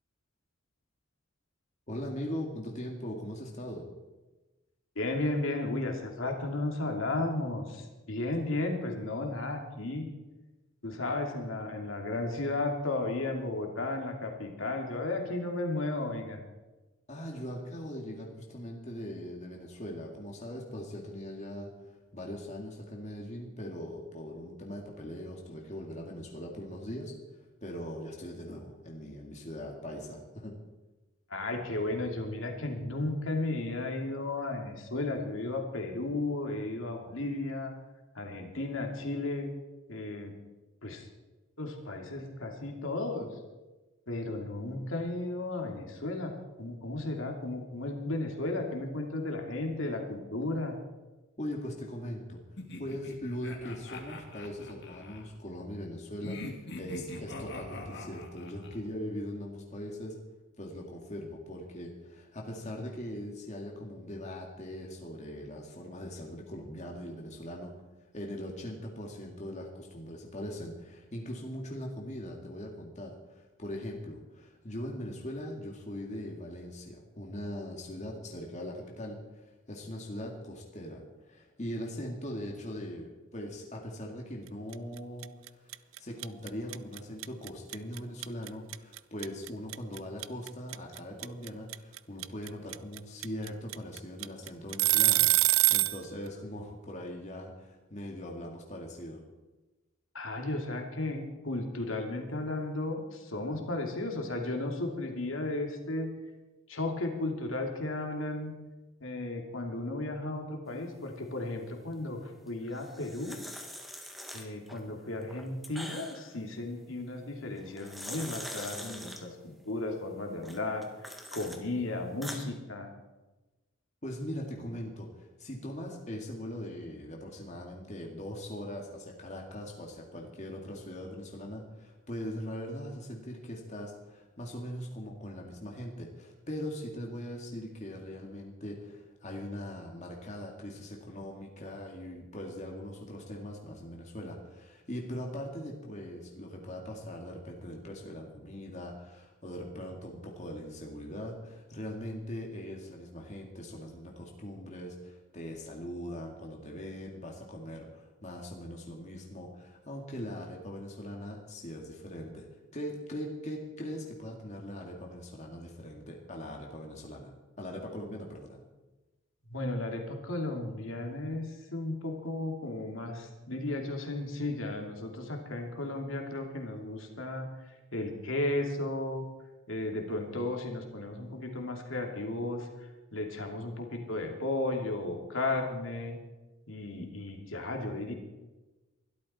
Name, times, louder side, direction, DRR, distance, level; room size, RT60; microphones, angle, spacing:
voice 1, 1.9-3.9 17.1-27.1 27.6-30.5 51.4-52.4 52.8-56.4 56.8-60.2 60.6-67.7 68.1-99.2 124.0-162.5 162.7-168.6, equal, 35° left, 0 dB, 2.3 m, -41 dB
voice 2, 5.0-10.1 10.8-16.4 31.3-37.7 38.1-39.5 39.9-40.4 40.8-41.1 41.6-43.4 44.1-46.3 46.6-50.8 100.1-106.1 106.7-108.5 109.0-113.4 114.3-122.9 169.5-179.3 179.7-182.7 183.1-186.2 186.7-188.1, left 2 dB, 75° left, 2 dB, 2.6 m, -34 dB
sound 1, 52.6-55.3 56.2-58.8, left 2 dB, 55° left, 2.3 m, -43 dB
Kitchen Timer, 84.7-85.0 85.2-96.0, right 19 dB, 80° right, 0.5 m, -25 dB
sound 2, 112.7-114.8 115.2-116.4 117.6-119.2 120.4-121.6 122.0-122.4, equal, ahead, 1.6 m, -43 dB
22.0 x 12.5 x 4.3 m, 1.1 s
head